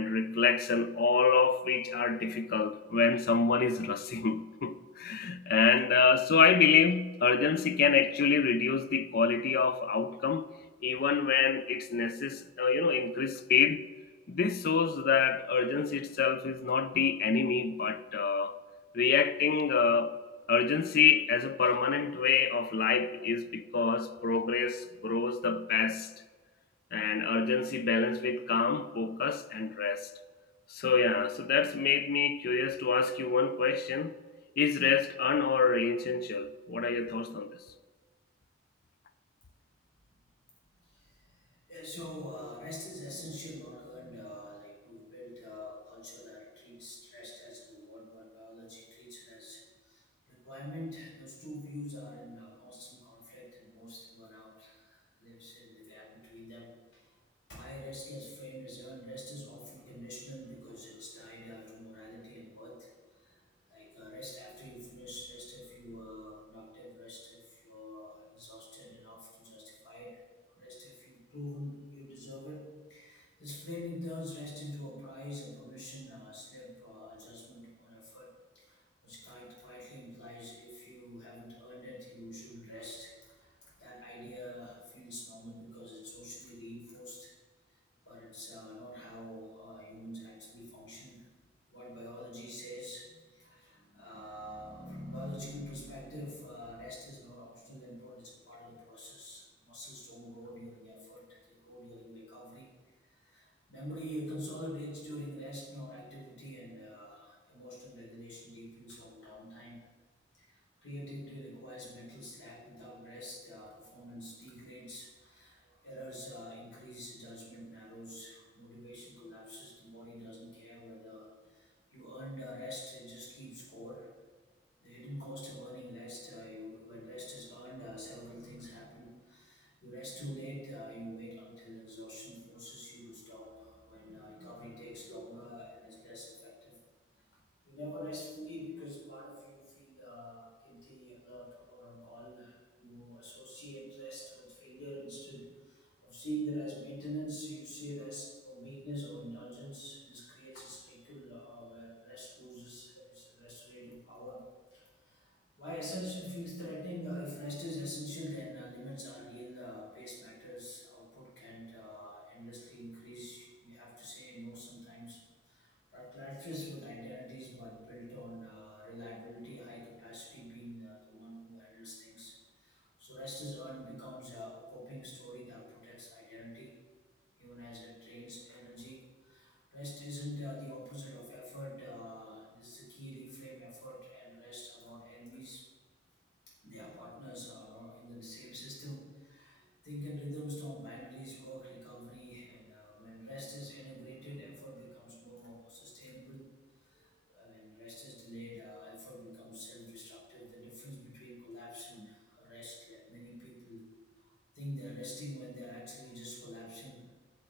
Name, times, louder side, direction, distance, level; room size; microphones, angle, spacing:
voice 1, 0.0-10.4 10.8-13.8 14.3-18.6 18.9-20.2 20.5-26.1 26.9-30.1 30.7-34.1 34.6-37.6, left 5 dB, 55° left, 0.5 m, -27 dB
voice 2, 40.6-57.2 57.5-63.4 63.7-70.2 70.5-87.3 88.0-91.3 91.7-102.7 103.1-109.8 110.3-124.1 124.8-136.8 137.2-137.3 137.6-154.4 154.7-165.2 165.4-176.8 177.4-185.6 186.5-196.5 196.8-203.8 204.5-207.1, equal, 85° left, 4.9 m, -46 dB
11.0 x 6.5 x 9.0 m
head